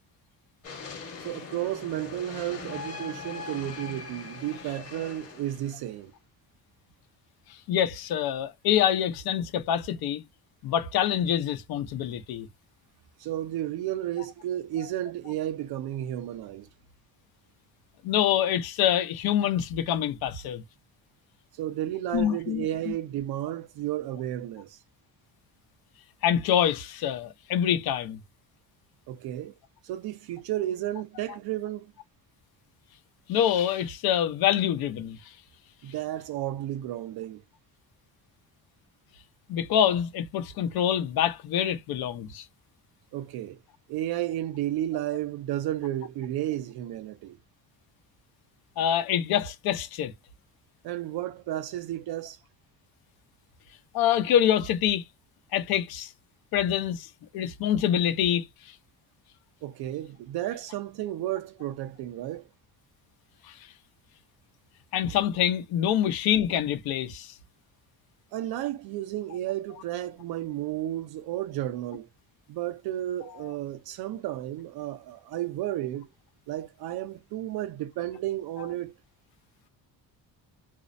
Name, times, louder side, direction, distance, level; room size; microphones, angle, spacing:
sound 1, 0.6-6.1, left 5 dB, 40° left, 1.0 m, -41 dB
voice 1, 1.2-6.1 13.2-16.7 21.6-24.8 29.1-29.5 29.8-31.9 35.8-37.4 43.1-43.6 43.9-47.4 50.8-52.4 59.6-62.5 68.3-72.1 72.5-76.1 76.5-78.9, right 13 dB, 75° right, 0.6 m, -32 dB
voice 2, 7.7-10.2 10.6-12.5 18.0-20.6 22.1-22.6 26.2-28.2 33.3-35.2 39.5-42.4 48.8-50.1 53.9-55.0 55.5-56.1 56.5-58.5 63.5-63.6 64.9-67.3, left 10 dB, 70° left, 0.7 m, -26 dB
2.5 x 2.1 x 2.5 m
cardioid pair, 165°, 38 cm